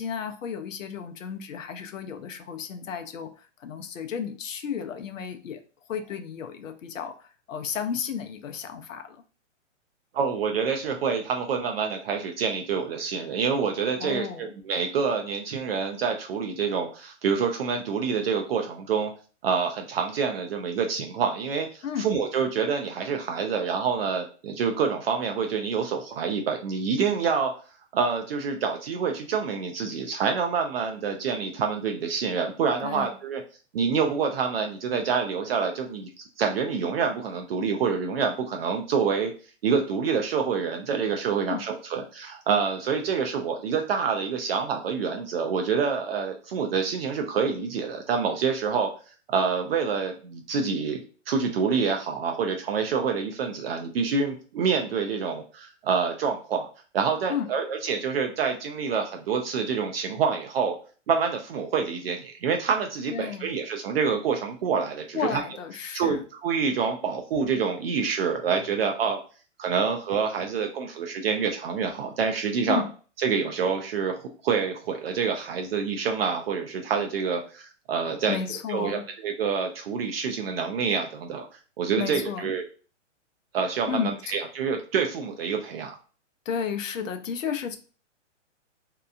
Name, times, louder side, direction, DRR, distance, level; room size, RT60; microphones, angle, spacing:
voice 1, 0.0-5.6 5.9-9.2 14.0-14.5 21.8-22.1 32.8-33.1 41.5-41.6 57.3-57.5 63.1-63.5 65.1-66.2 72.7-72.9 78.3-79.1 82.0-82.5 83.9-84.4 86.5-87.8, left 7 dB, 85° left, 7 dB, 0.6 m, -33 dB
voice 2, 10.1-19.1 19.4-27.5 27.9-33.4 33.7-36.1 36.4-39.3 39.6-48.9 49.3-51.0 51.3-56.7 56.9-60.8 61.1-65.4 65.9-69.2 69.6-72.8 73.2-74.2 74.4-78.4 78.7-81.5 81.8-82.6 83.5-85.9, right 6 dB, 50° right, 3 dB, 0.5 m, -27 dB
2.8 x 2.2 x 2.4 m, 0.37 s
hypercardioid pair, 135°, 38 cm